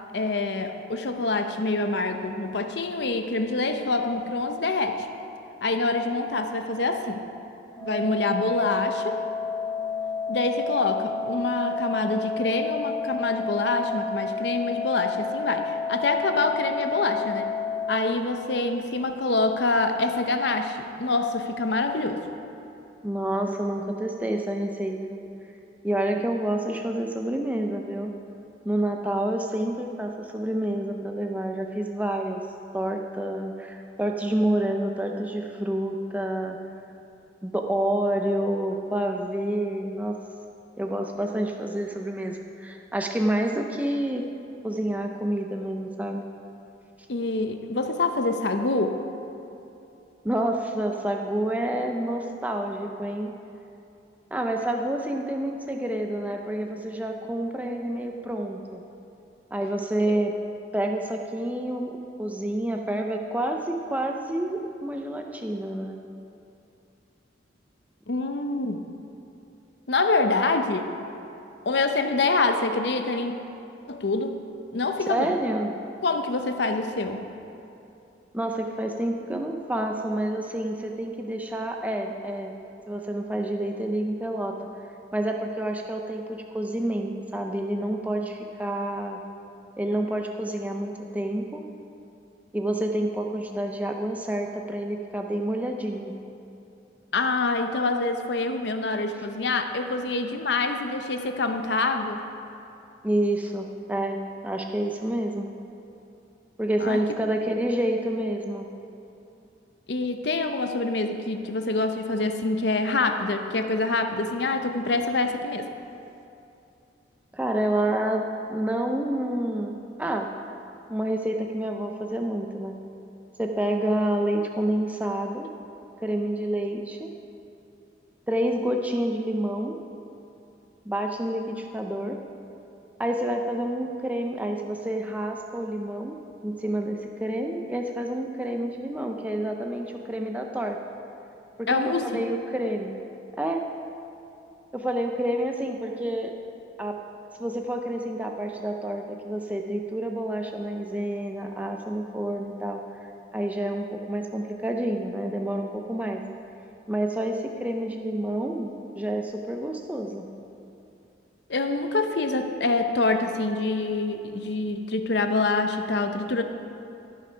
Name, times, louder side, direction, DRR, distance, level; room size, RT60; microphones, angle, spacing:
voice 1, 0.1-5.1 5.6-7.2 7.8-9.2 10.3-17.5 17.9-22.3 47.1-49.0 60.1-60.2 68.1-68.8 69.9-70.9 71.7-73.4 73.9-74.4 74.7-75.3 76.0-77.2 97.1-102.2 106.8-107.0 109.9-115.7 141.7-142.2 161.5-166.4, left 3 dB, 60° left, 7 dB, 0.7 m, -26 dB
Organ, 7.7-18.8, left 4 dB, 20° left, 1.9 m, -31 dB
voice 2, 23.0-25.2 25.8-28.1 28.6-32.4 32.7-36.6 37.4-40.2 40.8-44.3 44.6-46.2 50.2-53.3 54.3-58.8 59.5-60.3 60.7-61.9 62.2-66.0 75.1-75.7 78.3-82.5 82.9-84.7 85.1-89.2 89.8-91.6 92.5-96.1 103.0-104.2 104.4-105.5 106.6-108.7 117.3-120.3 120.9-122.7 123.4-125.5 126.0-127.1 128.3-129.8 130.9-132.2 133.0-136.1 136.4-140.8 141.6-143.0 143.4-143.6 144.7-146.3 146.8-147.0 147.4-152.8 153.3-156.2 156.9-160.3, right 1 dB, 10° right, 2 dB, 0.5 m, -28 dB
15.5 x 6.7 x 5.1 m, 2.7 s
head